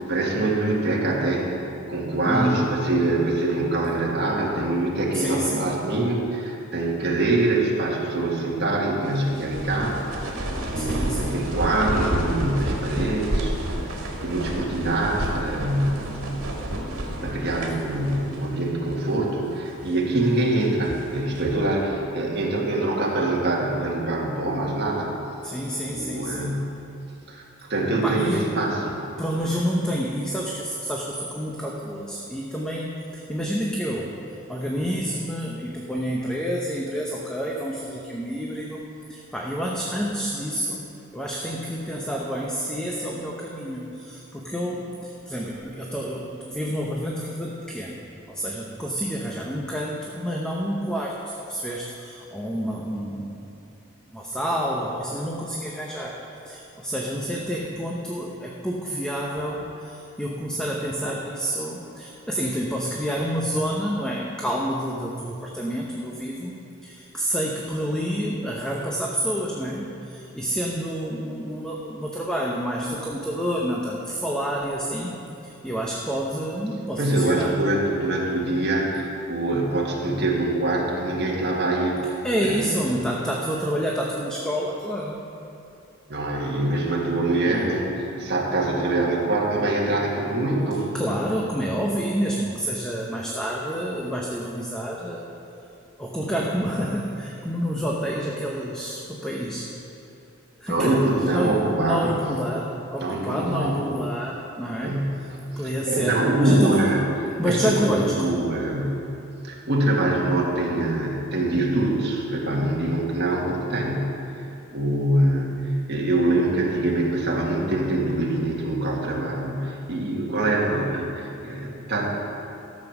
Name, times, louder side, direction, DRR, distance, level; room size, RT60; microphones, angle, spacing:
voice 1, 0.0-1.5 1.9-13.5 13.8-13.9 14.2-16.2 17.2-25.1 25.9-26.8 27.3-29.0 77.0-82.7 86.1-87.9 88.2-90.8 100.7-102.2 103.0-103.9 104.8-105.4 105.6-107.0 107.5-109.0 109.4-114.5 114.7-122.1, right 2 dB, 50° right, -3 dB, 1.9 m, -24 dB
voice 2, 2.3-2.8 5.1-5.7 10.7-11.4 25.4-26.5 28.0-28.5 29.2-40.8 41.1-48.0 48.3-53.5 54.1-77.6 82.2-85.2 87.4-87.7 88.8-88.9 90.7-95.3 96.0-99.7 100.6-105.0 105.6-106.8 107.4-108.4, equal, 5° left, -3 dB, 0.8 m, -28 dB
sound 1, 9.1-18.6 18.9-19.0 19.6-20.1 20.6-21.7, right 1 dB, 90° right, 1.9 m, -30 dB
13.0 x 7.4 x 5.9 m, 2.8 s
head